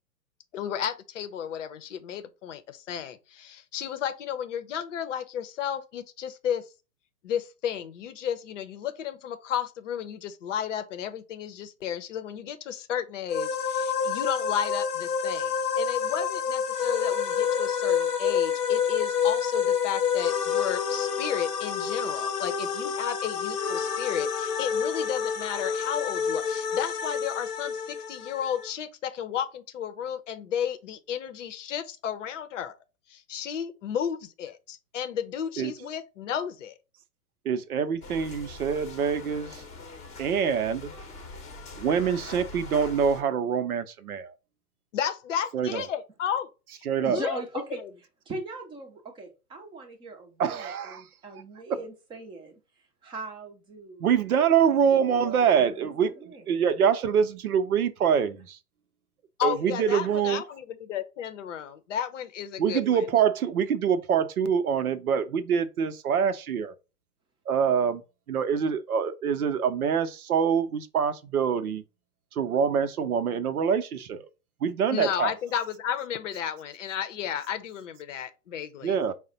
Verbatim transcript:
And we were at the table or whatever, and she had made a point of saying, she was like, you know, when you're younger, like yourself, it's just this, this thing. You just, you know, you look at him from across the room and you just light up and everything is just there. And she's like, when you get to a certain age, you don't light up the same. And it wasn't necessarily that when you get to a certain age, it is also the fact that your spirit in general, like if you have a youthful spirit, it really doesn't matter how old you are. That's why there are some sixty year old chicks that can walk into a room and they, the energy shifts around her. She moves it. And the dude she's it's, with knows it. It's everything you said, Vegas. And women simply don't know how to romance a man. That's that's Straight it. Up. Oh, straight up. No, okay, can y'all do? A, okay, I want to hear a room on, on men saying how do. We've done a room on that. We y- y'all should listen to the replays. Oh, we yeah, did that a room. One, I don't even need to attend the room. That one is a. We good could do one. a part two. We could do a part two on it, but we did this last year. Um, you know, is it uh, is it a man's sole responsibility to romance a woman in a relationship? We've done that. No, time. I think I was. I remember that one, and I yeah, I do remember that vaguely. Yeah,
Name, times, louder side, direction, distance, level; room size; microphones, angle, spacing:
voice 1, 0.5-6.7 7.2-32.7 33.1-36.8 44.9-46.5 47.0-47.4 59.4-63.1 74.9-79.0, left 9 dB, 55° left, 0.7 m, -33 dB
sound 1, 13.3-28.7, left 7 dB, 85° left, 0.9 m, -28 dB
voice 2, 37.4-39.6 40.2-40.9 41.8-44.3 45.5-45.8 46.9-47.2 50.4-51.0 51.7-51.8 54.0-56.1 56.5-58.6 59.4-60.4 62.6-66.7 67.5-68.0 68.3-71.8 72.4-74.3 74.6-75.3 78.8-79.1, right 7 dB, 70° right, 0.7 m, -25 dB
sound 2, 38.0-43.2, left 2 dB, 15° left, 0.8 m, -43 dB
voice 3, 47.0-47.8 48.3-52.6 53.0-54.1 54.7-56.5, right 2 dB, 10° right, 0.6 m, -40 dB
4.7 x 2.1 x 3.9 m
figure-of-eight pair, 115°, 46 cm